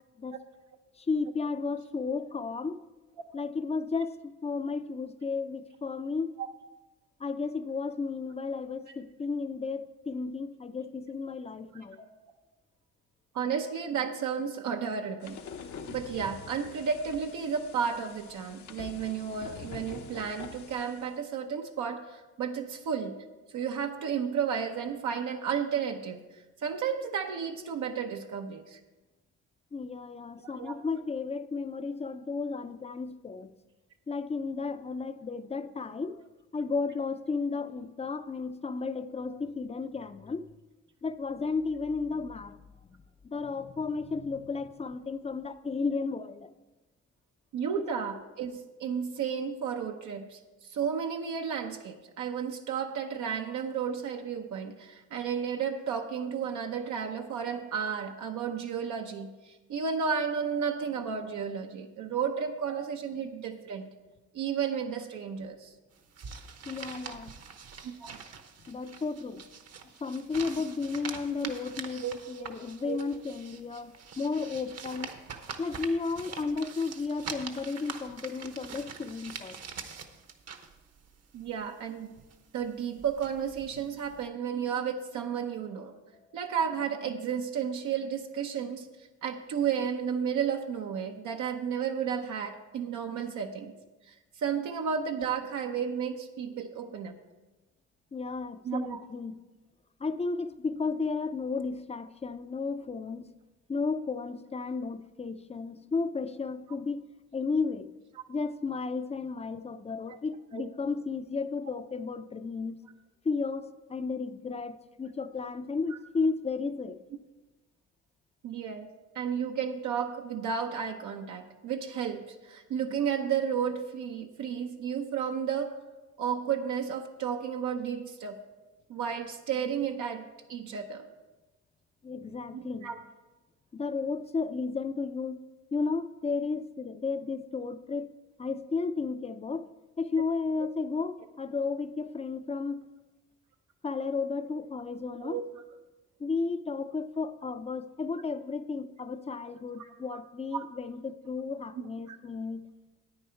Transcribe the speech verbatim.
The shipyard was so calm, like it was just normal Tuesday, which for me, I guess it was meanwhile I was sitting in there thinking, I guess this is my life now. Honestly, that sounds adorable. But yeah, unpredictability is a part of the charm. Like when you are, when you plan to camp at a certain spot, but it's full, so you have to improvise and find an alternative. Sometimes that leads to better discoveries. Yeah, yeah. Some of my favorite memories are those unplanned spots. Like in the uh, like at that time, I got lost in the Utah and stumbled across the hidden canyon that wasn't even in the map. The rock formations look like something from the alien world. Utah is insane for road trips. So many weird landscapes. I once stopped at a random roadside viewpoint and ended up talking to another traveler for an hour about geology. Even though I know nothing about geology, the road trip conversation hit different, even with the strangers. Yeah, yeah. That's so true. Something about being on the road made it clear everyone friendlier, more open. Like we all understood we are temporary components of the same path. Yeah, and the deeper conversations happen when you're with someone you know. Like I've had existential discussions at two a m in the middle of nowhere that I never would have had in normal settings. Something about the dark highway makes people open up. Yeah, absolutely. I think it's because there are no distraction, no phones, no constant notifications, no pressure to be anywhere. Just miles and miles of the road. It becomes easier to talk about dreams, fears, and regrets, future plans, and it feels very safe. Yes, and you can talk without eye contact, which helps. Looking at the road free, frees you from the awkwardness of talking about deep stuff while staring it at each other. Exactly. The roads uh, listen to you. You know, there is there this road trip I still think about. A few years ago, I drove with a friend from Colorado to Arizona. We talked for hours about everything, our childhood, what we went through, happiness, meet.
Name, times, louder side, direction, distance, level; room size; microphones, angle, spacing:
voice 1, 1.0-2.8 3.3-6.3 7.2-12.0 29.7-33.5 34.1-36.2 36.5-40.4 41.0-42.6 42.9-46.5 66.7-67.3 68.7-69.4 70.0-75.1 75.6-79.6 98.1-99.4 100.0-103.3 103.7-107.1 107.3-107.9 108.3-112.8 113.2-117.0 132.0-132.9 133.7-135.4 135.7-138.1 138.4-139.7 140.0-142.8 143.8-145.4 146.2-152.6, left 4 dB, 20° left, 0.5 m, -33 dB
voice 2, 13.3-15.4 15.9-23.1 23.5-26.2 26.6-28.8 30.4-30.8 47.5-63.9 64.3-65.7 67.8-68.2 71.4-71.5 72.0-72.1 72.8-73.0 81.3-82.2 82.5-85.9 86.3-88.9 89.2-93.7 94.1-97.2 98.6-99.0 110.5-110.6 118.4-118.9 119.1-125.7 126.2-128.4 128.9-131.0 132.5-133.0 145.2-145.4 149.8-149.9 150.5-150.6 152.1-152.2, right 7 dB, 75° right, 0.8 m, -32 dB
sound 1, 15.2-21.1, left 6 dB, 70° left, 0.9 m, -46 dB
sound 2, 65.9-81.8 82.1-84.3, right 6 dB, 55° right, 1.1 m, -45 dB
9.7 x 9.3 x 4.4 m
cardioid pair, 90°, 30 cm